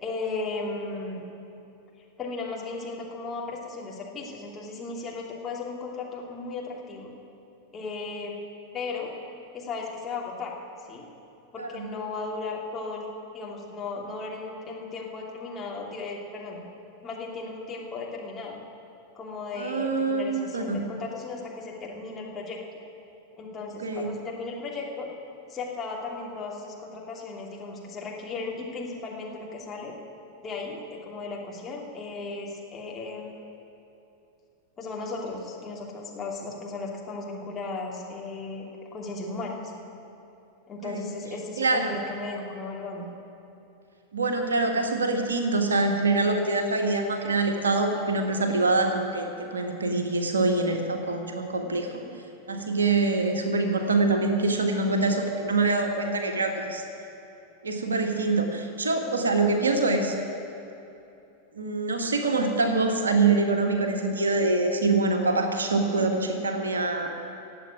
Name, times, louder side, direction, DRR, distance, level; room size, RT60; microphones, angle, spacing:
voice 1, 0.0-1.2 2.2-7.1 7.7-8.4 8.7-9.1 9.5-10.5 10.9-11.1 11.5-13.0 13.3-16.6 17.0-18.6 19.1-22.6 23.4-25.1 25.5-29.9 30.4-33.3 34.8-38.7 38.9-39.7 40.7-43.1 51.6-52.1, left 3 dB, 25° left, -2 dB, 2.8 m, -36 dB
voice 2, 19.6-20.8 23.8-24.1 40.8-41.1 41.6-41.9 44.1-49.2 49.5-51.9 52.5-56.8 57.6-60.1 61.5-67.2, right 3 dB, 70° right, 4 dB, 1.6 m, -25 dB
16.0 x 8.1 x 9.4 m, 2.8 s
figure-of-eight pair, 90°, 0 cm